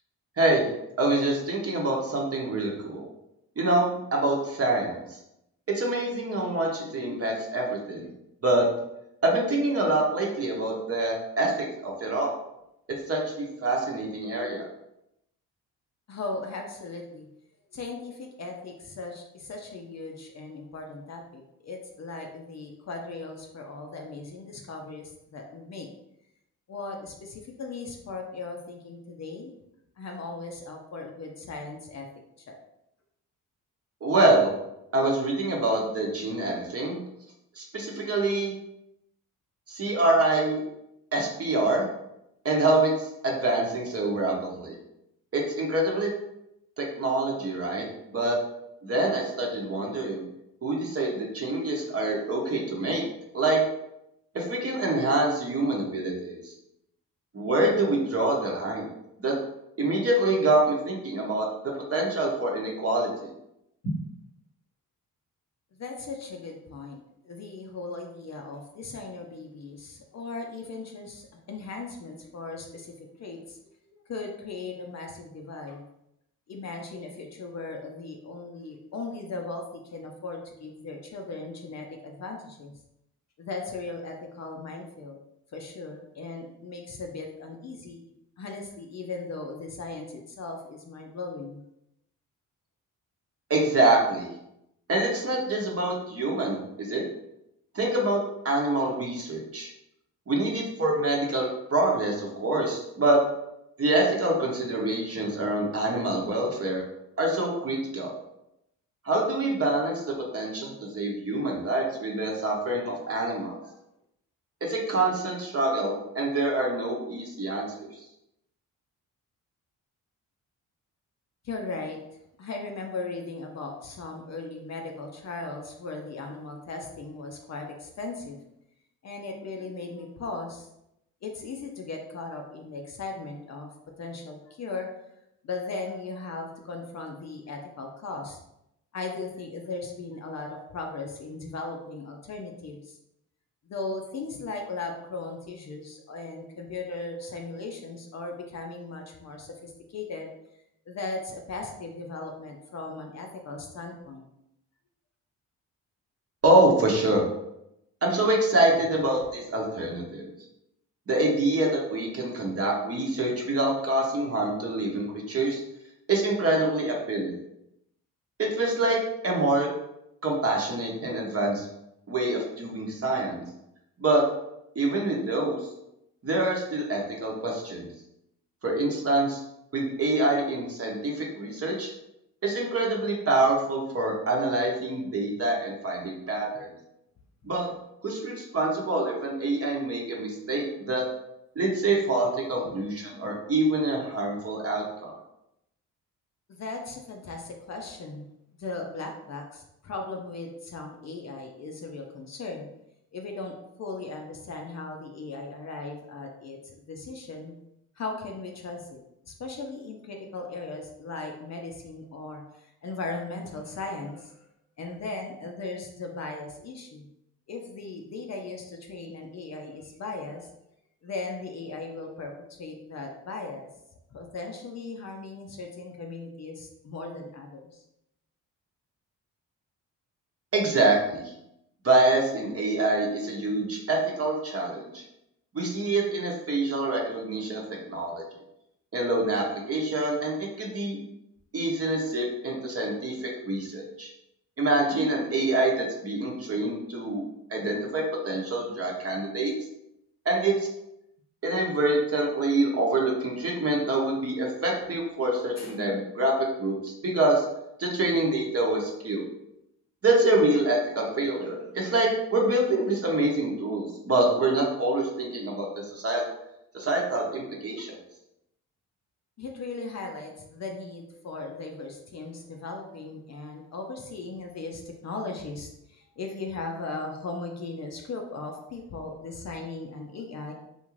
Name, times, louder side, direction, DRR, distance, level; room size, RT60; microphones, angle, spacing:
voice 1, 0.4-0.7 1.0-3.1 3.6-5.2 5.7-8.1 8.4-8.7 9.2-12.3 13.1-14.6 34.0-34.5 34.9-37.0 37.6-38.5 39.7-40.6 41.1-41.9 42.4-44.8 45.3-46.1 46.8-48.4 48.8-50.2 50.6-53.0 53.3-53.6 54.3-56.5 57.3-58.9 59.2-59.3 59.8-61.5 61.9-63.3 93.5-94.3 94.9-97.0 97.7-98.2 98.4-99.7 100.3-103.2 103.8-106.8 107.2-108.1 109.0-110.0 110.3-113.6 114.6-118.0 156.4-157.2 158.0-160.3 161.1-165.6 166.1-167.4 168.4-169.0 169.2-169.7 170.2-171.7 172.1-173.4 174.0-174.2 174.7-175.6 176.2-177.9 178.6-179.4 179.7-181.9 182.4-186.7 187.4-187.7 188.0-191.1 191.5-195.1 230.5-231.3 231.8-235.0 235.5-237.6 237.9-238.2 238.9-241.0 241.5-244.1 244.6-247.2 247.5-249.5 250.2-250.7 251.4-257.4 257.8-259.2 260.0-266.2 266.7-268.0, right 2 dB, 35° right, -1 dB, 0.9 m, -26 dB
voice 2, 16.1-17.3 17.7-25.9 26.7-29.5 30.0-32.1 32.5-32.6 63.8-63.9 65.7-72.9 73.2-73.6 73.8-75.8 76.5-82.7 83.4-85.2 85.5-88.0 88.4-91.6 106.4-106.5 121.4-122.0 122.4-128.4 129.0-130.7 131.2-133.7 134.0-134.9 135.4-138.4 138.9-143.0 143.7-150.3 150.9-154.3 196.5-198.2 198.6-202.7 203.1-203.5 203.8-207.5 208.0-214.3 214.8-217.0 217.5-220.5 221.0-223.7 224.1-227.8 255.6-255.8 269.4-280.5, left 3 dB, 40° left, 3 dB, 0.5 m, -37 dB
2.4 x 2.4 x 3.0 m, 0.81 s
hypercardioid pair, 45°, 41 cm